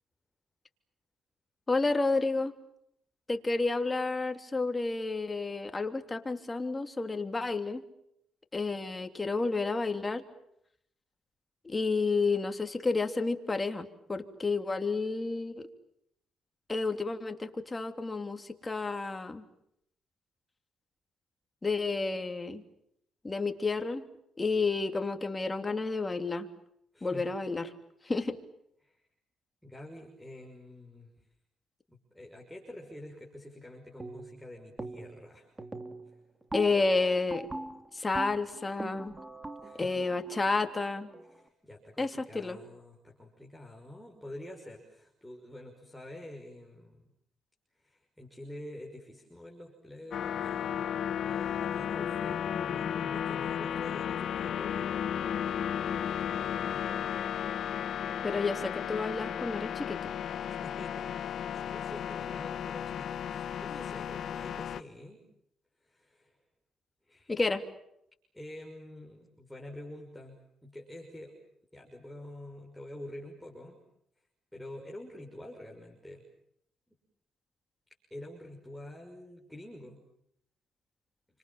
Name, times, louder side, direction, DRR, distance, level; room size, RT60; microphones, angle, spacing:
voice 1, 1.7-2.5 3.3-7.8 8.5-10.2 11.6-15.5 16.7-19.4 21.6-22.6 23.2-24.1 24.4-26.5 27.0-27.7 28.1-28.4 36.5-37.5 37.9-39.1 39.8-41.1 42.0-42.6 58.2-60.0 67.3-67.7, left 3 dB, 20° left, 7 dB, 3.1 m, -30 dB
voice 2, 26.9-27.4 28.8-29.0 29.6-31.3 31.9-35.5 39.6-40.1 41.3-47.0 47.7-50.8 51.2-55.1 55.7-56.8 60.5-65.2 65.8-66.4 67.0-67.4 68.3-71.4 71.7-73.8 74.5-76.2 78.1-80.0, left 1 dB, 5° left, 0 dB, 6.0 m, -47 dB
sound 1, 34.0-34.4 34.8-35.3 35.6-41.4, right 2 dB, 20° right, 2.8 m, -42 dB
sound 2, 50.1-64.8, left 9 dB, 65° left, 1.3 m, -34 dB
29.5 x 26.0 x 7.4 m, 0.75 s
cardioid pair, 90°, 0 cm